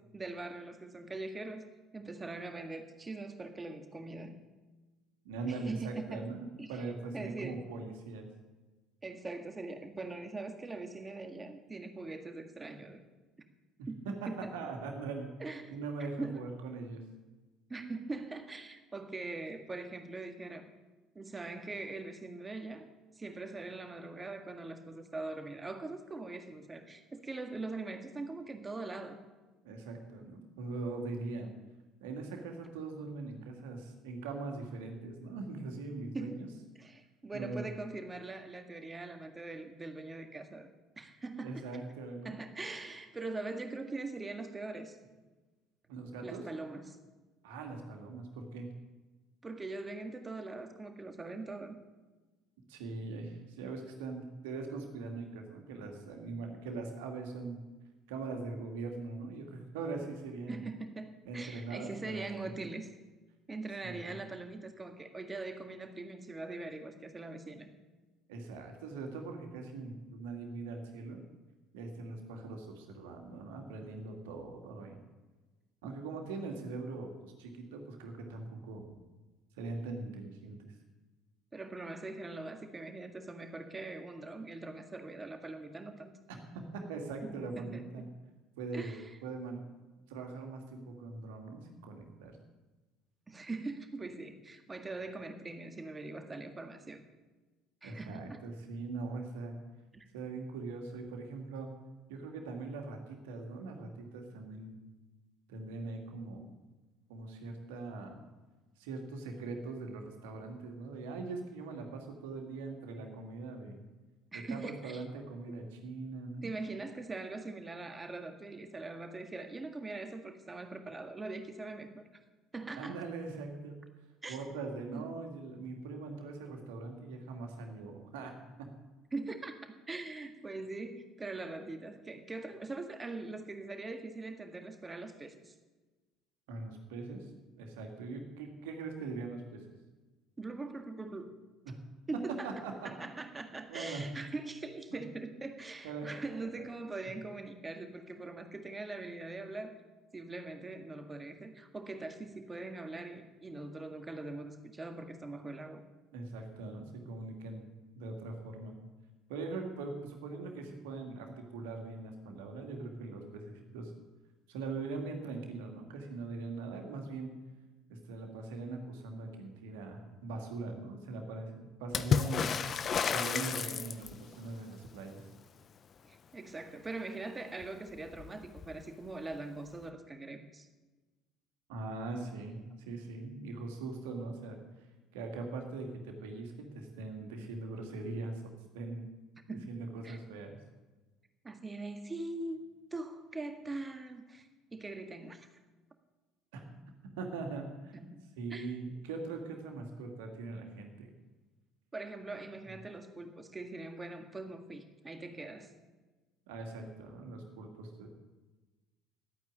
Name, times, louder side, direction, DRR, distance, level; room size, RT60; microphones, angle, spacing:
voice 1, 0.1-1.7 1.9-4.4 5.5-6.3 6.6-6.8 7.1-7.7 9.0-13.0 13.9-14.5 15.4-15.8 16.2-16.5 17.7-20.7 21.2-22.9 23.2-29.2 36.1-36.5 36.8-41.6 42.2-45.0 46.2-47.0 49.4-51.8 60.5-62.9 63.5-67.7 81.5-86.1 87.2-88.1 88.7-89.2 93.3-97.0 97.8-98.4 99.9-100.1 114.3-115.0 115.5-115.6 116.4-122.1 122.5-123.0 124.2-124.4 124.9-125.1 129.1-129.5 129.9-135.5 140.4-141.4 142.1-149.8 150.1-155.8 176.1-180.7 189.5-189.8 190.0-190.2 191.4-192.6 192.9-195.5 196.7-196.8 197.9-198.2 198.5-198.7 201.9-205.7, right 3 dB, 20° right, 6 dB, 1.8 m, -42 dB
voice 2, 5.2-8.3 13.8-13.9 14.2-15.3 15.7-17.0 29.6-31.5 32.0-36.5 37.3-37.7 41.4-42.4 45.9-46.4 47.4-48.7 52.7-57.6 58.1-60.6 61.2-62.5 63.8-64.2 68.3-71.2 71.7-75.0 75.8-78.9 79.6-80.7 86.3-88.0 88.6-89.6 90.1-92.4 97.8-99.6 100.1-101.7 102.1-104.8 105.5-106.5 107.1-108.2 108.8-113.8 114.3-116.5 122.8-123.8 124.3-128.3 128.6-128.7 136.5-137.3 137.5-139.7 141.7-141.8 142.3-142.9 143.7-144.1 144.9-145.0 145.8-146.2 146.5-146.7 147.0-147.1 156.1-157.6 157.9-158.8 159.3-163.9 164.5-167.3 167.9-172.5 173.0-175.2 181.7-184.6 185.1-188.3 188.7-189.1 189.5-190.6 196.5-196.7 197.0-198.0 198.4-201.1 202.7-202.8 206.5-208.1, right 3 dB, 65° right, 4 dB, 2.2 m, -41 dB
Water / Splash splatter, 171.9-174.3 177.6-177.7 178.0-178.7 179.8-179.9, left 6 dB, 35° left, 0.8 m, -31 dB
12.5 x 9.1 x 8.9 m, 1.2 s
figure-of-eight pair, 60°, 0 cm